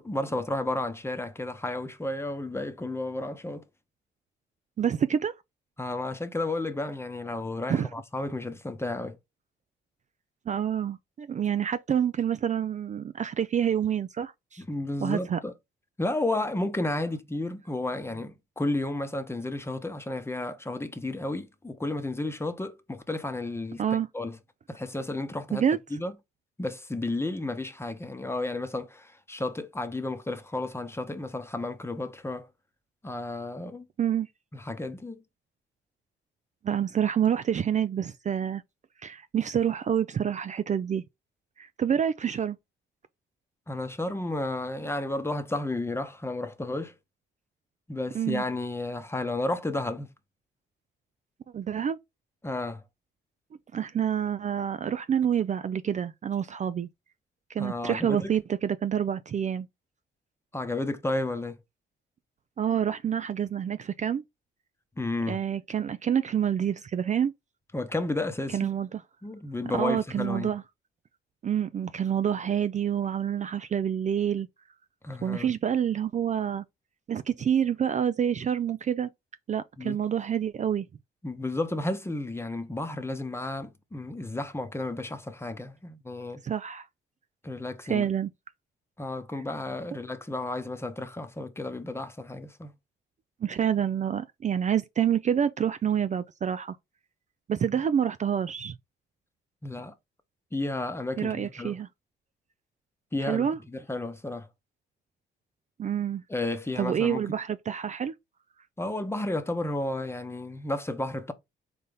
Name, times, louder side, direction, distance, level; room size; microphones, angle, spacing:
voice 1, 0.0-3.6 5.8-9.2 14.6-15.5 16.0-23.8 24.1-24.4 24.7-25.6 25.9-26.1 26.6-32.5 33.0-33.9 34.5-35.2 43.7-46.9 47.9-50.1 52.4-52.8 57.6-58.3 60.5-61.6 65.0-65.4 67.7-68.7 69.2-70.5 75.0-75.5 79.8-80.0 81.2-86.4 87.4-88.1 89.0-92.7 99.6-99.9 100.5-101.8 103.1-104.5 106.3-107.2 108.8-111.3, left 2 dB, 10° left, 0.9 m, -32 dB
voice 2, 4.8-5.3 7.7-7.9 10.5-14.6 15.0-15.4 23.8-24.1 25.5-25.8 34.0-34.3 36.6-38.6 39.0-41.0 41.6-42.6 48.1-48.4 51.5-52.0 53.7-56.9 57.5-59.7 62.6-64.2 65.3-67.3 68.5-69.0 69.8-70.6 71.4-74.5 75.2-76.6 77.1-79.1 79.5-80.9 86.4-86.9 87.9-88.3 93.4-96.8 97.5-98.8 101.2-101.9 103.2-103.6 105.8-106.2 106.8-108.1, right 8 dB, 35° right, 0.4 m, -27 dB
4.1 x 3.4 x 3.9 m
cardioid pair, 90°, 20 cm